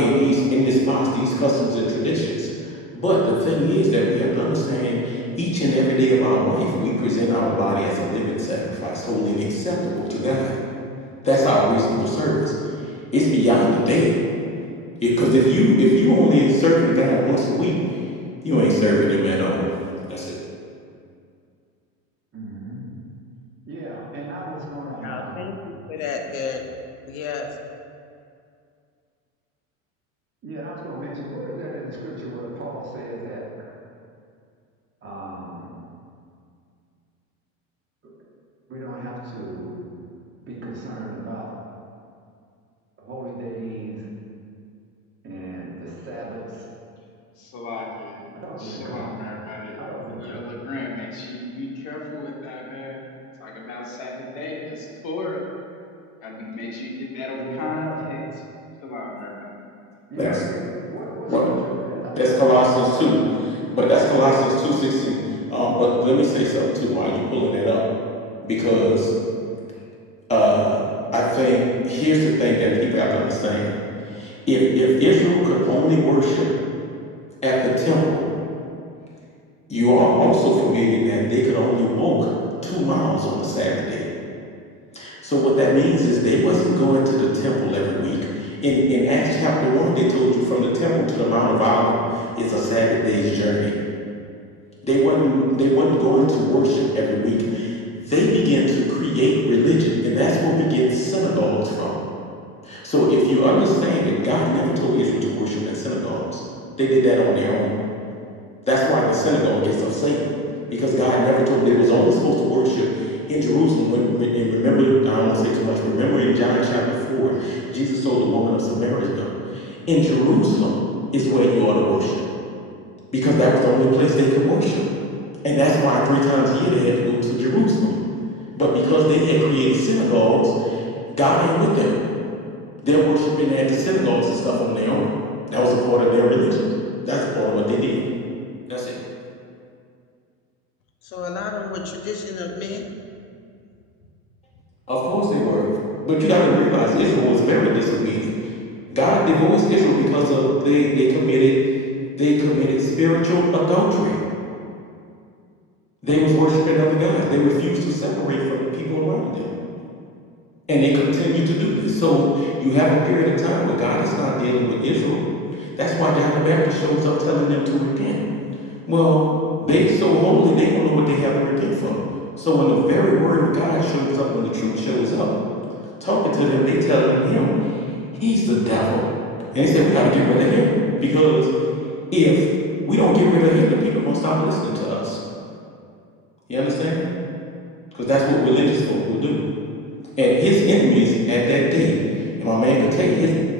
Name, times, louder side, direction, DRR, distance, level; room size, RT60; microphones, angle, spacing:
voice 1, 0.0-10.6 11.2-12.5 13.1-14.1 15.0-18.0 18.4-19.7 20.1-20.4 60.2-60.4 61.3-61.4 62.2-65.2 65.5-67.8 68.4-69.1 70.3-70.8 71.1-73.7 74.1-76.5 77.4-78.2 79.7-82.3 82.6-84.0 84.9-93.7 94.8-97.8 98.0-102.0 102.6-106.4 106.8-107.8 108.7-110.3 110.7-120.8 121.1-122.2 123.1-124.8 125.4-128.0 128.6-131.9 132.8-135.1 135.5-136.7 137.1-138.0 138.7-138.9 144.9-145.7 146.0-148.5 148.9-151.6 152.2-154.2 156.0-159.5 160.7-165.2 165.6-168.2 168.9-169.3 169.6-172.0 172.4-175.3 176.0-177.9 178.2-179.1 179.5-180.7 181.0-181.7 182.1-182.5 182.9-185.2 186.5-187.1 187.9-189.4 190.2-193.3, equal, 15° left, -5 dB, 1.0 m, -19 dB
voice 2, 22.3-22.8 23.7-25.4 30.4-33.5 35.0-35.7 38.0-38.1 38.7-39.8 40.4-41.5 43.0-44.1 45.2-46.7 48.3-49.4 49.8-50.4 57.3-58.1 60.1-62.9 142.7-142.8, right 1 dB, 25° right, -5 dB, 1.1 m, -34 dB
voice 3, 24.9-26.7 27.1-27.6 141.0-142.9, left 5 dB, 80° left, 4 dB, 0.6 m, -30 dB
voice 4, 47.4-48.2 48.6-49.8 50.2-53.1 53.4-55.4 56.2-58.2 58.8-59.5, left 2 dB, 50° left, -1 dB, 1.0 m, -33 dB
6.5 x 2.6 x 2.6 m, 2.3 s
hypercardioid pair, 85°, 41 cm